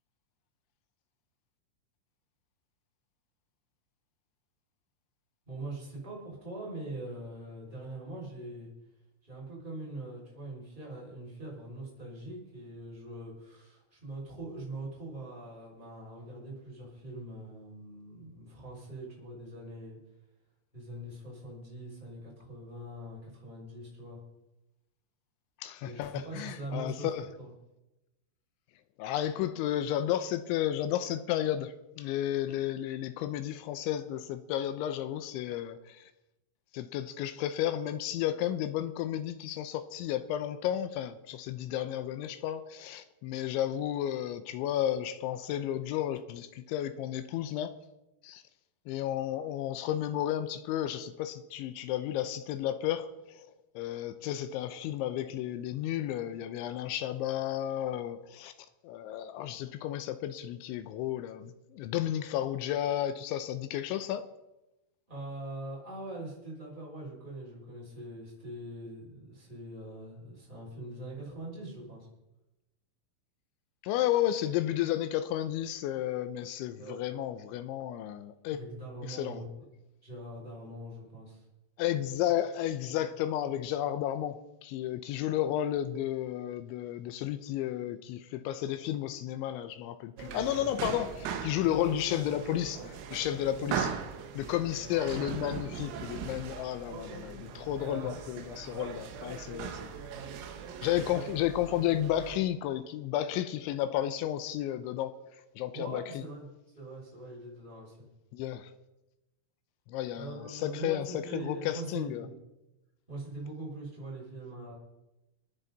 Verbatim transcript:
Bon, moi, je sais pas pour toi, mais euh, dernièrement, j'ai, j'ai un peu comme une, euh, tu vois, une fièvre, une fièvre nostalgique et je, je me retrouve, je me retrouve à, ben, à regarder plusieurs films euh, français, tu vois, des années, des années soixante-dix, années quatre-vingts, quatre-vingt-dix, tu vois. Et je sais pas si c'est la même Ah, ça... chose pour toi. ah, écoute, euh, j'adore cette, euh, j'adore cette période. Les, les, les, les comédies françaises de cette période-là, j'avoue, c'est euh, c'est peut-être ce que je préfère, même s'il y a quand même des bonnes comédies qui sont sorties il y a pas longtemps, enfin, sur ces dix dernières années, je parle. Mais j'avoue, euh, tu vois, je pensais l'autre jour, je discutais avec mon épouse, là, et on, on se remémorait un petit peu, je sais pas si tu, tu l'as vu, La Cité de la Peur. Euh, tu sais, c'était un film avec les, les nuls. Il y avait Alain Chabat, euh, ah, je sais plus comment il s'appelle, celui qui est gros, là. Dominique Farrugia et tout ça, ça te dit quelque chose, ça? Euh, ah ouais, c'était de la peur, ouais, je connais, je connais, c'est, c'était, c'est, euh, c'est un film des années quatre-vingt-dix, je pense. Ouais, ouais, ouais, c'est début des années quatre-vingt-dix, euh, mais c'est Ouais, vraiment, vraiment euh, avec excellent. Darman, Gérard Darman, je pense. Exa- exactement, avec Gérard Darmon, qui, euh, qui joue le rôle de, de, de celui qui, euh, qui fait passer les films au cinéma, là, je me rappelle plus. Ah non, non, non, pardon, qui joue le rôle du chef de la police, le chef de la police. Le commissaire, il est magnifique, il est magnifique. Ah là là là là, il est trop drôle dans ce, dans ce rôle-là. Ah, c'est- c'est- J'avais conf- j'avais confondu avec Bakri, quoi, qui, Bakri qui fait une apparition aussi euh, dedans, Jean-Pierre Ouais, c'est Bakri. vrai, c'est vrai, c'est vrai, il est dedans aussi. Il y a, ouais, il y a un Euh, mais sacré, moi, un sacré gros c'était, moi, casting. c'est, moi, c'était beaucoup plus, tu vois, les films.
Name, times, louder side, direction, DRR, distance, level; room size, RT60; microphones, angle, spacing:
voice 1, 5.5-8.7 9.2-20.0 20.7-24.2 25.8-27.1 27.4-27.5 65.1-72.1 76.8-77.1 78.5-79.5 80.0-81.4 90.3-90.8 91.8-92.2 93.3-94.1 94.7-94.9 97.8-99.3 100.9-101.3 101.6-101.7 105.7-106.5 106.7-108.0 110.1-112.4 113.1-114.7, right 2 dB, 10° right, -5 dB, 6.0 m, -43 dB
voice 2, 25.6-27.3 29.0-36.1 36.7-47.7 48.2-48.4 48.9-53.5 53.8-58.5 58.8-64.2 73.8-78.6 79.0-79.4 81.8-93.9 94.3-99.9 100.8-105.1 105.6-106.2 108.3-108.7 109.9-112.3, left 12 dB, 80° left, 11 dB, 2.9 m, -32 dB
sound 1, 90.2-102.4, right 7 dB, 85° right, 4.0 m, -40 dB
28.5 x 9.7 x 4.1 m, 0.96 s
omnidirectional pair, 5.9 m